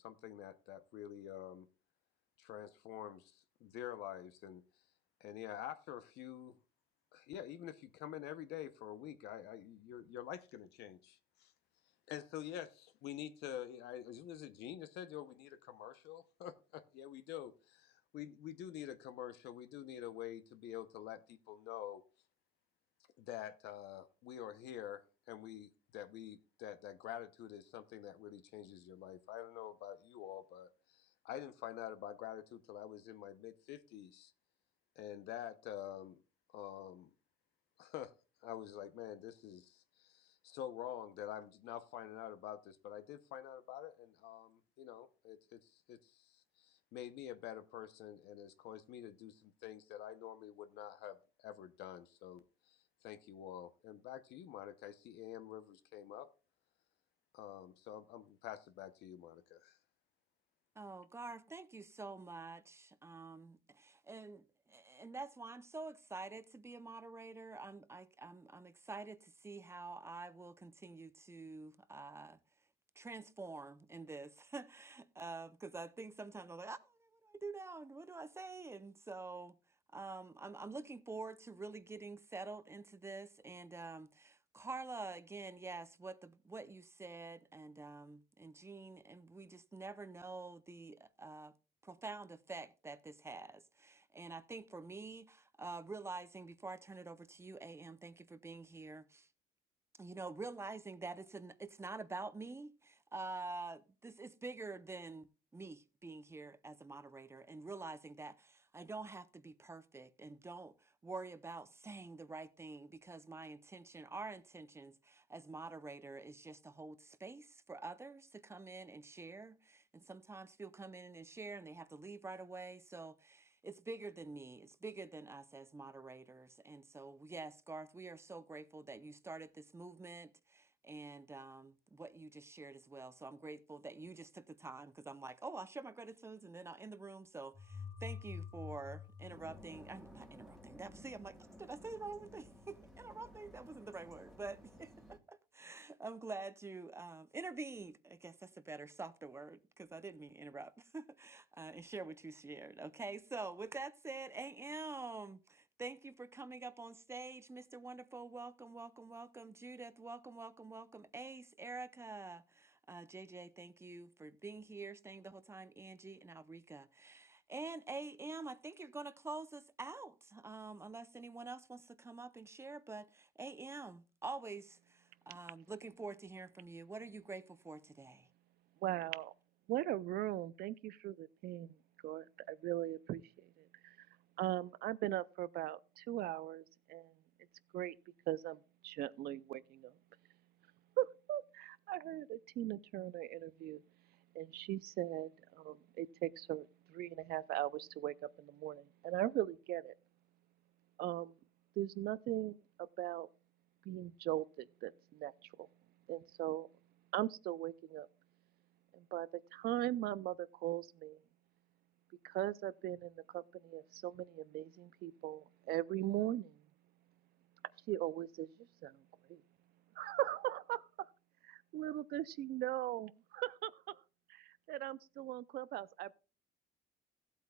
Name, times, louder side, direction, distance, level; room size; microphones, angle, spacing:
voice 1, 0.0-1.7 2.4-4.6 5.2-6.6 7.1-11.5 12.1-22.0 23.2-34.3 35.0-36.2 36.5-37.1 37.8-38.1 38.4-52.8 53.0-56.3 57.3-59.8, left 11 dB, 80° left, 0.8 m, -48 dB
voice 2, 60.8-72.4 73.0-79.6 79.9-91.5 91.8-99.3 100.0-105.3 105.5-178.3, right 3 dB, 15° right, 0.6 m, -48 dB
sound 1, 137.5-140.4, left 6 dB, 25° left, 1.4 m, -48 dB
sound 2, 139.3-145.2, equal, ahead, 1.7 m, -57 dB
voice 3, 178.8-179.3 179.7-181.7 182.0-184.0 184.4-187.1 187.7-188.0 188.3-189.9 191.0-193.8 194.3-199.9 201.0-201.3 201.8-203.3 203.9-205.3 205.6-205.7 206.1-206.7 207.1-208.1 208.9-211.2 212.2-216.5 217.9-219.0 219.3-219.4 220.0-220.8 221.4-224.0 224.3-226.1, right 14 dB, 70° right, 0.5 m, -39 dB
16.5 x 8.3 x 2.3 m
cardioid pair, 110°, 17 cm